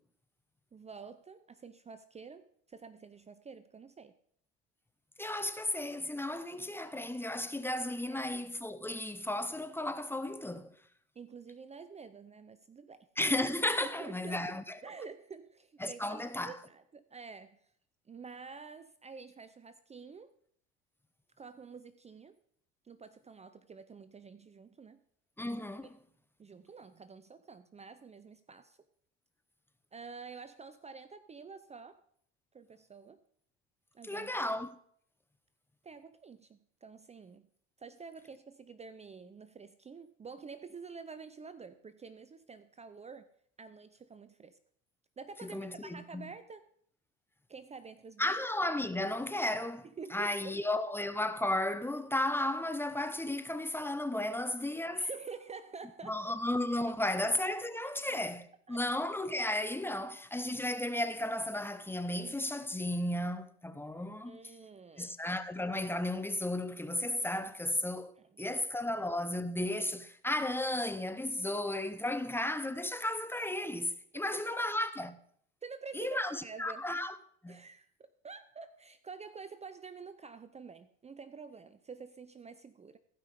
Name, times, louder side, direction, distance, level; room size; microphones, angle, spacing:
voice 1, 0.7-4.1 8.1-8.3 11.2-13.1 13.8-14.6 14.8-17.6 18.1-20.3 21.4-22.4 22.8-25.0 26.4-28.8 29.9-32.0 32.5-33.2 33.9-34.3 35.8-37.5 37.8-43.3 43.6-44.6 45.2-46.7 47.5-48.3 50.0-50.6 54.9-56.3 56.9-57.2 57.8-58.2 58.7-58.8 64.2-65.1 75.6-76.8 77.5-83.0, right 5 dB, 20° right, 0.6 m, -48 dB
voice 2, 5.2-10.7 13.2-14.8 15.8-16.6 25.4-25.9 34.0-34.7 45.4-46.3 48.2-55.1 56.1-64.4 65.0-75.2 75.9-77.2 77.4-77.6, left 1 dB, 5° left, 0.8 m, -34 dB
15.0 x 5.6 x 5.3 m
hypercardioid pair, 70°, 30 cm